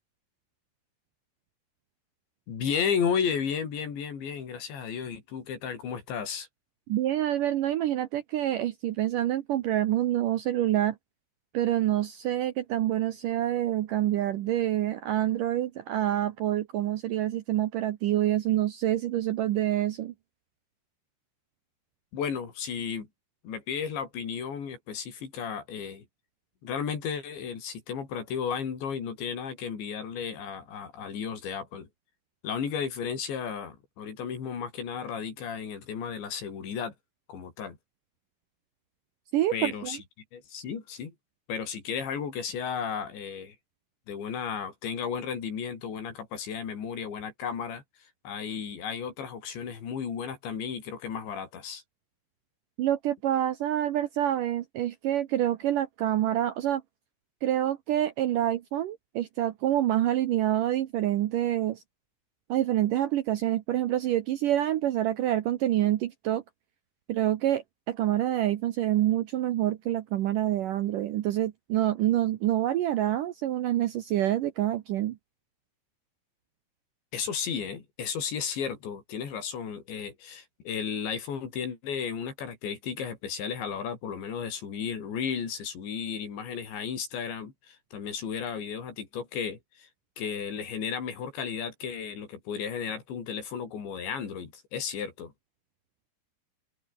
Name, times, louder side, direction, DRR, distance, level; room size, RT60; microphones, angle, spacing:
voice 1, 2.5-6.5 22.1-23.1 23.4-26.0 26.6-31.9 32.4-36.9 37.3-37.8 39.5-40.0 40.3-41.1 41.5-43.6 44.1-47.8 48.2-51.8 77.1-89.9 90.2-95.3, left 7 dB, 85° left, 6.8 m, -34 dB
voice 2, 6.9-11.0 11.5-20.1 39.3-40.0 52.8-56.8 57.4-61.8 62.5-66.4 67.1-75.2, right 12 dB, 75° right, 2.0 m, -27 dB
open air
omnidirectional pair, 5.0 m